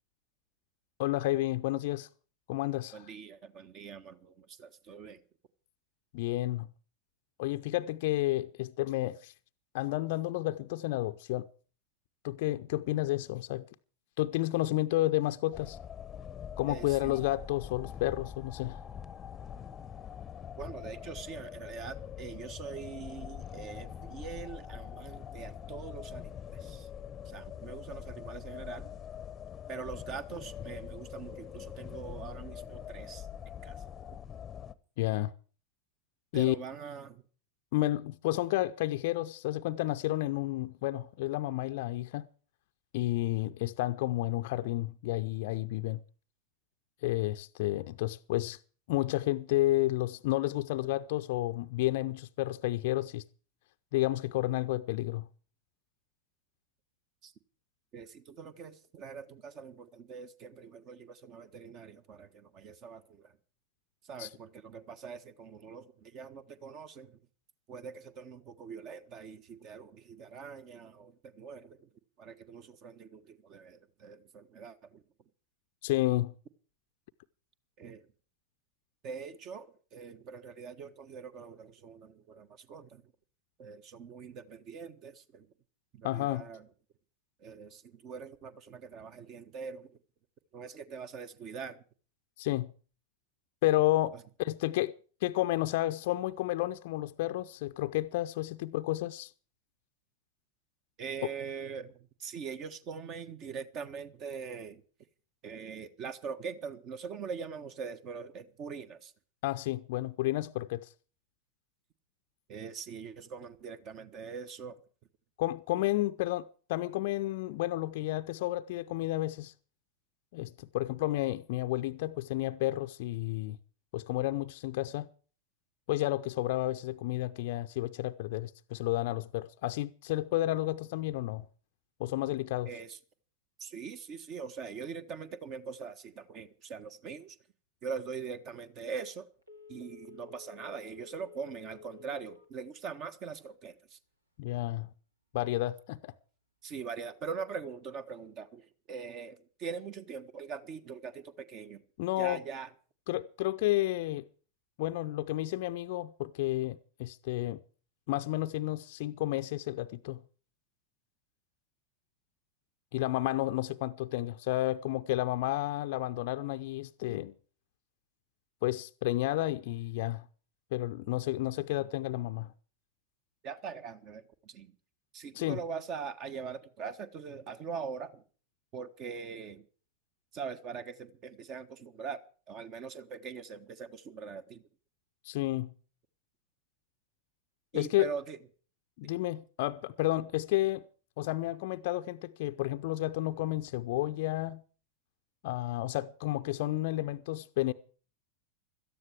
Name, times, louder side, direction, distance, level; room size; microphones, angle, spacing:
voice 1, 1.0-2.1 2.5-3.0 6.1-6.7 7.4-9.3 9.7-11.5 12.2-13.6 14.2-15.8 16.6-18.8 35.0-35.3 36.3-36.5 37.7-42.3 42.9-46.0 47.0-48.6 48.9-53.2 53.9-55.3 64.2-64.3 75.8-76.3 86.0-86.5 92.4-92.7 93.6-94.9 95.2-99.3 109.4-110.9 115.4-119.5 120.3-123.6 123.9-125.1 125.9-131.4 132.0-132.7 144.4-144.9 145.3-146.1 152.0-152.4 153.1-154.3 154.8-157.6 158.1-160.2 162.9-167.3 168.6-170.3 170.7-172.5 175.4-175.6 185.2-185.7 187.7-188.1 189.0-190.8 191.2-194.6 195.4-197.7, left 16 dB, 50° left, 0.6 m, -31 dB
voice 2, 2.9-5.2 16.7-17.2 20.6-26.9 27.2-29.0 29.7-33.3 33.6-33.8 36.3-37.2 57.2-57.3 57.9-63.4 64.0-67.2 67.7-71.9 72.2-75.0 77.8-78.1 79.0-83.1 83.6-85.5 85.9-86.7 87.4-90.0 90.5-91.8 94.1-94.2 101.0-104.8 105.4-109.1 112.5-114.8 132.6-133.0 133.6-137.4 137.8-139.3 139.7-144.0 146.6-151.8 152.2-152.7 173.4-174.7 175.1-178.2 178.7-179.7 180.3-182.2 182.5-184.7 187.7-188.4 189.0-189.1, right 6 dB, 35° right, 1.4 m, -42 dB
sound 1, 15.5-34.7, left 9 dB, 20° left, 0.9 m, -44 dB
Telephone, 139.4-142.5 142.9-143.0, left 5 dB, 80° right, 2.2 m, -52 dB
17.0 x 13.0 x 4.8 m
figure-of-eight pair, 90°, 0 cm